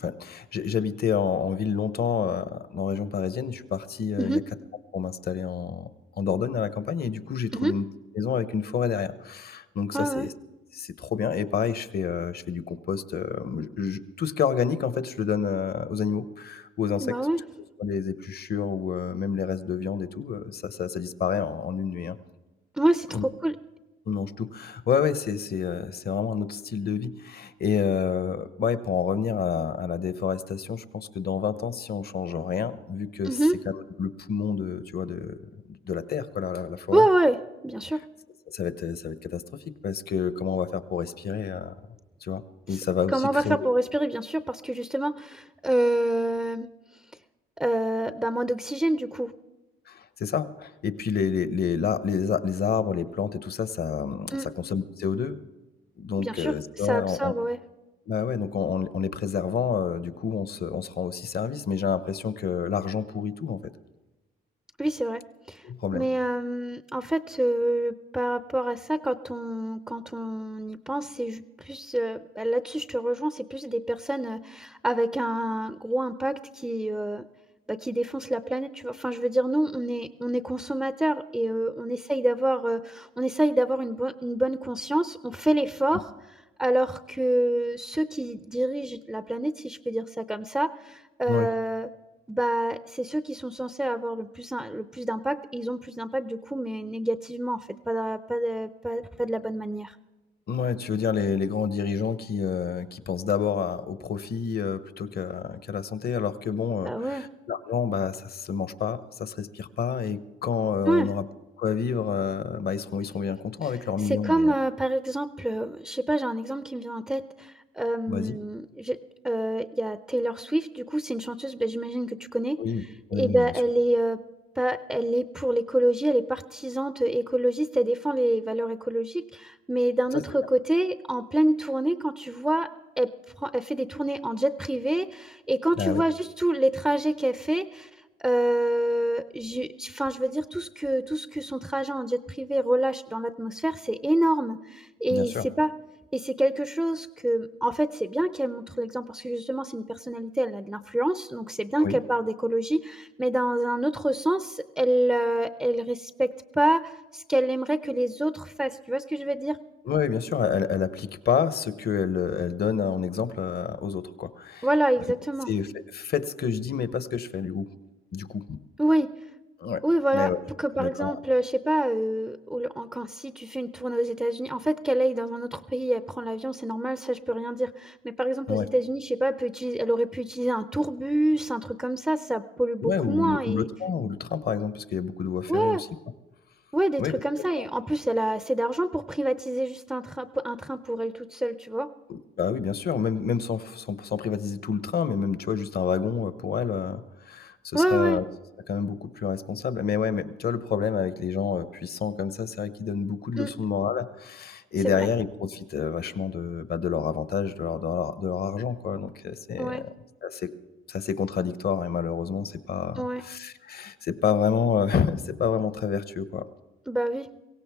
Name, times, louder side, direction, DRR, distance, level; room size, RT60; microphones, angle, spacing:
voice 1, 0.0-4.4 4.9-7.9 8.1-10.3 10.7-17.2 17.8-22.2 23.1-23.2 24.1-33.4 33.7-37.1 38.5-41.7 42.2-42.4 42.7-43.6 49.9-55.4 56.0-57.3 58.1-63.6 65.6-66.1 91.3-91.5 100.5-111.3 111.6-114.5 118.1-118.4 122.6-122.8 123.1-123.5 130.1-130.2 135.8-136.0 145.1-145.5 151.8-152.0 159.8-164.7 165.5-167.7 168.1-168.6 169.6-169.8 170.1-170.4 170.8-171.2 178.5-178.7 182.8-185.9 187.0-187.2 187.6-187.7 192.1-198.2 198.7-209.9 210.2-210.5 210.9-216.5, left 7 dB, 50° left, 13 dB, 0.9 m, -28 dB
voice 2, 9.9-10.3 17.0-17.4 22.8-23.5 33.2-33.6 36.9-37.4 37.6-38.1 43.1-46.7 47.6-49.3 54.3-54.5 56.2-56.5 56.8-57.6 64.8-65.2 65.5-65.6 65.9-77.3 77.7-86.1 86.6-91.9 92.3-99.9 106.8-107.3 110.9-111.1 114.0-122.6 123.2-124.2 124.6-132.7 133.0-137.9 138.2-145.7 146.1-159.6 164.6-165.5 168.8-169.2 169.8-170.3 170.6-183.7 185.5-185.8 186.7-191.9 197.7-198.2 203.4-203.5 204.8-205.1 209.6-209.8 213.0-213.2 216.9-217.3, right 1 dB, 5° right, 10 dB, 0.6 m, -27 dB
23.0 x 17.0 x 3.5 m, 1.1 s
cardioid pair, 90°, 20 cm